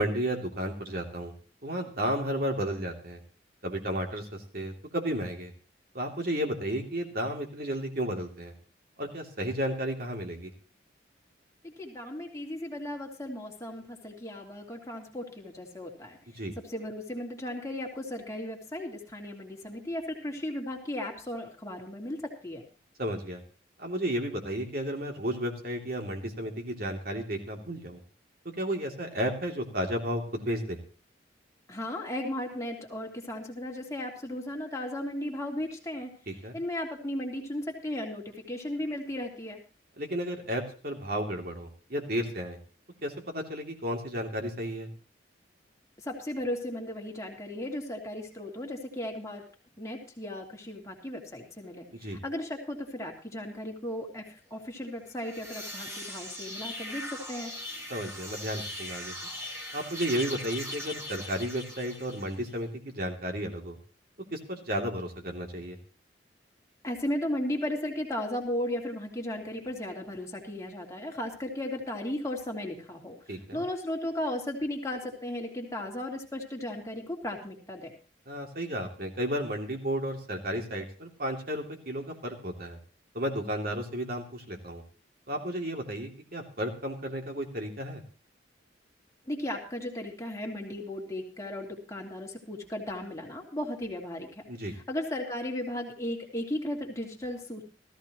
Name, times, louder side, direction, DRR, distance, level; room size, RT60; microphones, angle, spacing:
voice 1, 0.0-1.3 1.6-3.2 3.6-5.5 5.9-8.5 9.0-10.5 16.4-16.6 23.0-23.4 23.8-28.0 28.6-30.8 36.3-36.5 40.0-42.6 43.0-44.9 51.9-52.2 57.9-59.1 59.7-63.8 64.3-65.8 73.3-73.6 78.3-82.8 83.1-84.8 85.3-88.0 94.5-94.8, equal, 50° right, 3 dB, 2.8 m, -33 dB
voice 2, 11.6-16.2 16.6-22.6 31.7-36.1 36.5-39.6 46.0-49.4 49.8-57.5 66.8-73.2 73.5-77.9 89.2-94.4 94.7-97.6, left 1 dB, 15° left, 0 dB, 2.7 m, -35 dB
sound 1, 55.1-62.5, left 1 dB, 15° right, 2.2 m, -40 dB
16.5 x 14.5 x 3.1 m, 0.37 s
head